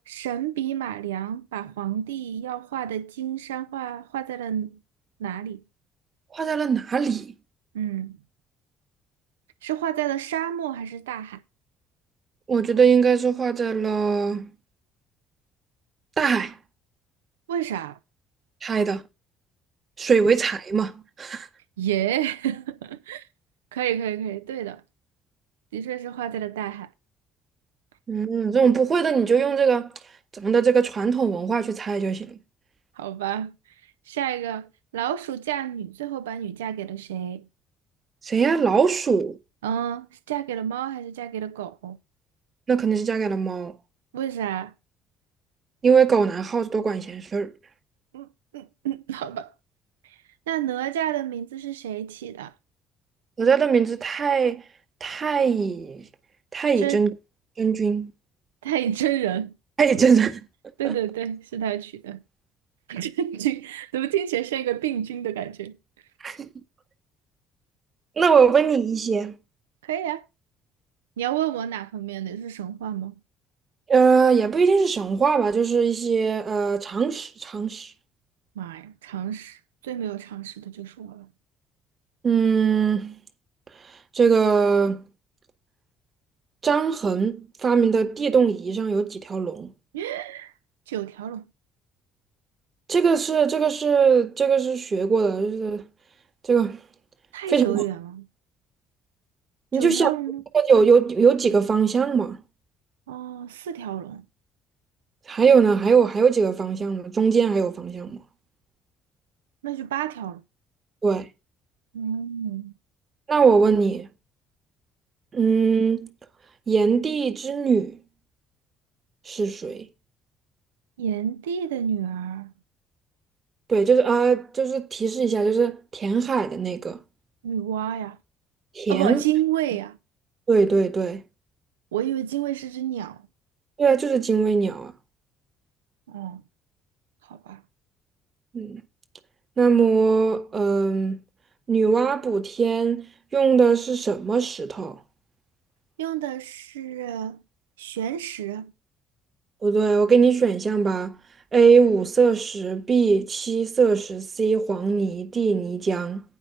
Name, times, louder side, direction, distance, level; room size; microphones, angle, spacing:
voice 1, 0.0-4.8 5.2-5.6 7.7-8.2 9.6-11.4 17.5-18.0 21.8-23.3 23.7-24.8 25.7-26.9 33.0-33.5 34.1-37.5 39.6-42.0 44.1-44.7 48.1-48.3 48.5-49.5 50.5-52.5 56.8-57.0 58.6-59.6 59.9-60.0 60.8-62.2 62.9-65.8 69.8-70.3 71.2-73.2 78.6-79.6 79.8-81.3 89.9-90.5 90.9-91.4 97.3-98.3 99.7-100.4 103.1-104.3 109.6-110.4 111.9-112.7 121.0-122.5 127.4-128.2 128.9-130.0 131.9-133.2 136.1-136.4 137.3-137.6 146.0-147.4 147.8-148.7, right 11 dB, 80° right, 0.7 m, -29 dB
voice 2, 6.3-7.3 12.5-14.5 16.2-16.5 18.6-19.0 20.0-21.5 28.1-29.9 30.3-32.4 38.2-39.4 42.7-43.7 45.8-47.5 53.4-54.6 55.0-56.1 56.5-57.1 57.6-58.1 59.8-60.4 60.8-60.9 66.2-66.5 68.2-69.4 73.9-77.9 82.2-83.2 84.1-85.0 86.6-89.7 92.9-95.8 96.4-96.8 97.5-97.8 99.7-100.1 100.5-102.4 105.3-108.2 111.0-111.3 113.3-114.1 115.3-116.1 116.7-118.0 119.3-119.9 123.7-127.0 128.7-129.2 130.5-131.2 133.8-134.9 138.5-138.8 139.6-141.2 141.7-143.0 143.3-145.0 149.6-151.2 151.5-156.2, right 5 dB, 35° right, 1.4 m, -21 dB
9.6 x 5.4 x 5.6 m
figure-of-eight pair, 50°, 0 cm